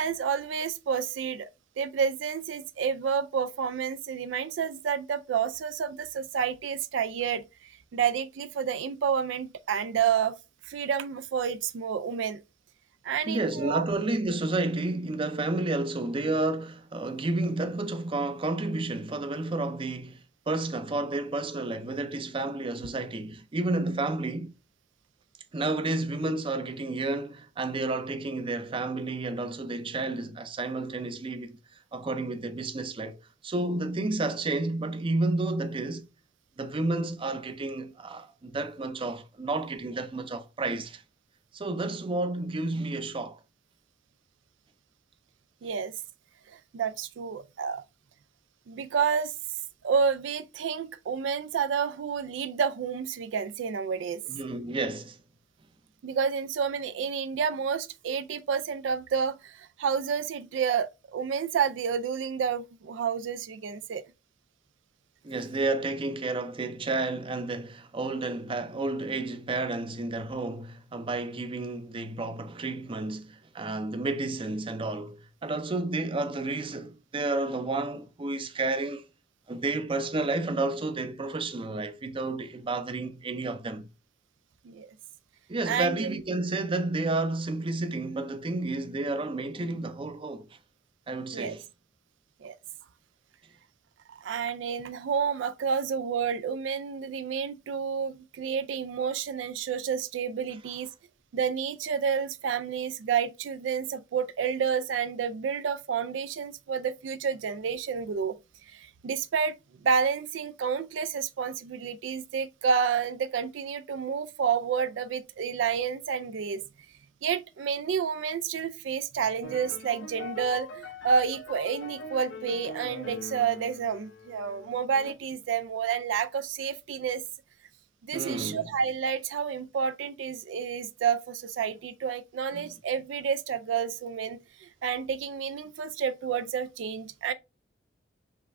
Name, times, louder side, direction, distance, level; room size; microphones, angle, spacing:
voice 1, 0.0-1.5 1.8-10.4 10.6-12.4 13.0-13.8 45.6-46.0 46.5-47.8 48.7-49.3 49.8-54.2 56.0-64.0 84.6-84.9 85.7-86.2 91.3-91.6 92.4-92.5 94.2-100.9 101.3-108.4 108.7-116.6 117.2-127.2 128.0-137.3, right 6 dB, 85° right, 0.4 m, -29 dB
voice 2, 13.3-24.5 25.5-36.1 36.6-41.0 41.5-43.4 54.3-55.2 65.2-79.0 79.5-83.9 85.5-90.5 91.1-91.6 128.1-128.6 132.5-132.7, right 2 dB, 30° right, 0.5 m, -31 dB
sound 1, 119.4-125.1, left 3 dB, 85° left, 0.8 m, -42 dB
5.4 x 2.5 x 3.2 m
head